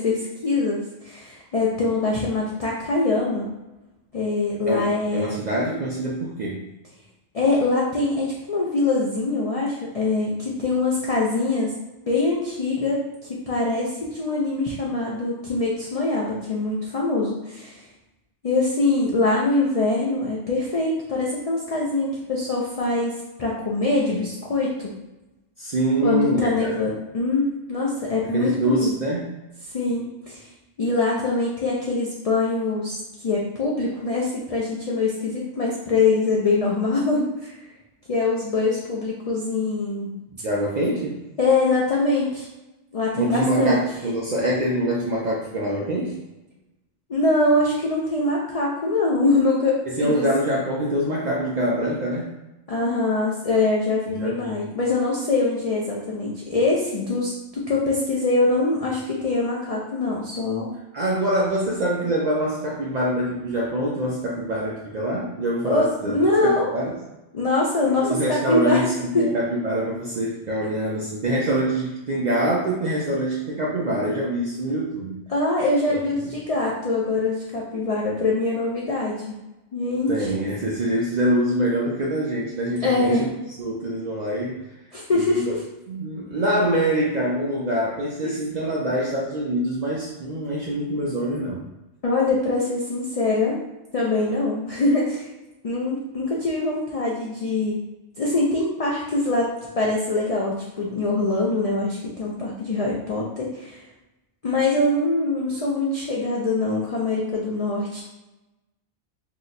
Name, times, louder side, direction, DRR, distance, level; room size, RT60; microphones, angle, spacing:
voice 1, 0.0-3.5 4.1-5.4 7.3-11.7 12.1-13.0 13.3-17.8 18.4-25.0 26.0-28.9 29.7-30.5 30.8-37.5 38.1-40.2 41.4-42.5 42.9-43.8 47.1-50.3 52.7-57.3 57.7-60.7 65.6-66.7 67.3-68.9 69.1-69.2 75.3-79.2 79.7-80.3 82.8-83.3 84.9-85.6 88.2-88.4 92.0-93.6 93.9-95.3 95.6-97.8 98.2-99.5 99.7-103.8 104.4-108.0, left 2 dB, 65° left, -4 dB, 0.3 m, -23 dB
voice 2, 4.7-6.6 25.6-26.8 28.2-29.4 40.4-41.2 43.2-46.2 49.9-52.4 54.1-54.6 60.9-66.2 66.4-67.0 68.0-75.2 75.9-76.0 80.1-83.3 83.6-84.6 85.1-85.5 85.9-91.6, right 1 dB, 60° right, -4 dB, 0.4 m, -25 dB
2.8 x 2.1 x 3.8 m, 1.0 s
omnidirectional pair, 1.2 m